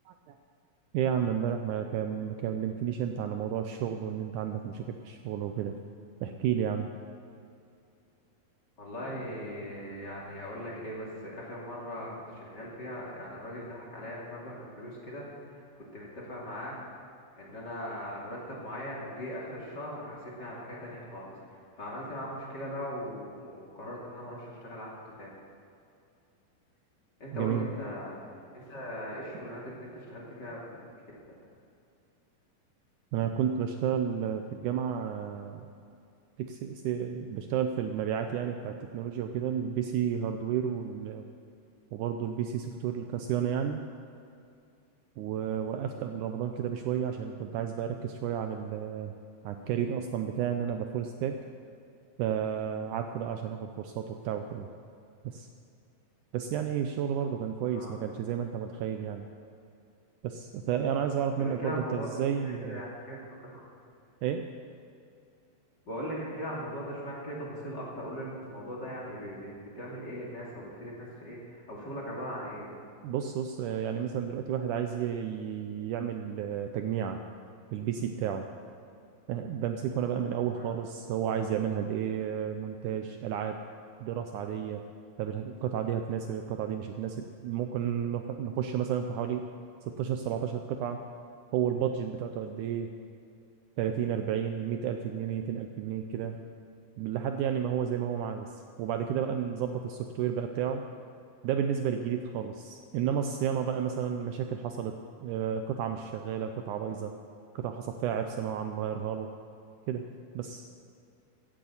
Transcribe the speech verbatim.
ايه يا عم، امبارح ما كان- كلمتنيش انت على موضوع الشغل وان انت عندك مشاكل في الشغل وكده. احكي لي يا عم. والله، يعني اقول لك ايه؟ بس اخر مره كنت شغال فيها يعني الراجل ضحك عليا بمبلغ من فلوس كده. كنت متفق معاه ان انا على مرتب معين، وجي اخر الشهر حاسبني على حاجه تانية خالص. فعملت معاه مشكله بقى و... وقررت ان انا مروحش اشتغل عنده تاني. انت قول لي جميل. انت انت ايه الشغلانات اللي انت اشتغلت فيها قبل كده؟ انا كنت بشتغل في الجامعه، تكس... س- بشتغل في المبيعات يعني بتاع التكنولوجيا وكده، البي سي هاردوير وال... وبرضه البي سي سوفت وير كصيانه يعني. ووقفت قبل رمضان كده بشويه عشان كنت عايز بقى اركز شويه على ال... على الكارير اصلا بتاعي، ان انا ابقى فول ستاك. فقعدت بقى عشان اخد كورسات وبتاع وكده. بس بس يعني الشغل برضه كان كويس، ما اه، كانش زي ما انت متخيل يعني. بس فانا عايز اعرف منك احكي لي عن برضه انت الموضوع ده ازاي. شويه، يعني احكي لي تفاصيل اكتر. ايه. بقول لك احكي لي عن الموضوع ده شويه، احكي لي تفاصيل اكتر. قول لي انت الموضوع ده يعني ب... ب... بتعمل ايه للناس او بتفيد الناس في ايه، او شغلك عباره عن ايه؟ بص بص يعني مثلا دلوقتي واحد عايز ي- يعمل آه، تجميع في البي سي بتاعه. آه، بمسكه انا بقى من اول خالص، هو عايز يعملها لايه؟ آه، مونتاج العاب، دراسه عاديه. طب القطعه دي هتناسب، القطعه دي مش هتناسب. ممكن نخ- نخش مثلا في حوالي ستاشر سبعتاشر قطعه. هو البادجت بتاعته قد ايه؟ تلاتين اربعين مية الف جنيه ميتين الف جنيه كده، لحد يعني ما هو زي ما هو معاه بس. وبعد كده بقى نظبط السوفت وير بقى بتاعه. ده بالنسبه للجديد خالص. انما الصيانه بقى مثلا مشاكل حصلت، آه، قطعه مش شغاله، قطعه بايظه، قطعه حصل فيها عيب صناعه نغيرها له كده بس.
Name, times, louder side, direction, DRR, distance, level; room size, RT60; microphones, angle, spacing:
voice 1, 0.9-5.8 6.2-6.9 27.3-27.7 33.1-35.7 36.4-41.2 41.9-43.8 45.2-49.1 49.4-51.4 52.2-54.7 55.2-55.5 56.3-59.3 60.2-62.8 64.2-64.5 73.0-77.3 77.7-78.5 79.3-83.6 84.0-84.8 85.2-89.4 89.8-91.0 91.5-92.9 93.8-96.4 97.0-100.8 101.4-104.9 105.2-107.1 107.6-109.3 109.9-110.0 110.3-110.7, right 8 dB, 75° right, 6 dB, 1.9 m, -32 dB
voice 2, 8.8-16.8 17.4-25.3 27.2-28.2 28.5-30.7 57.7-58.0 61.4-63.6 65.9-72.7 80.5-80.7, equal, 30° left, -5 dB, 2.9 m, -39 dB
16.5 x 9.0 x 7.1 m, 2.5 s
omnidirectional pair, 4.0 m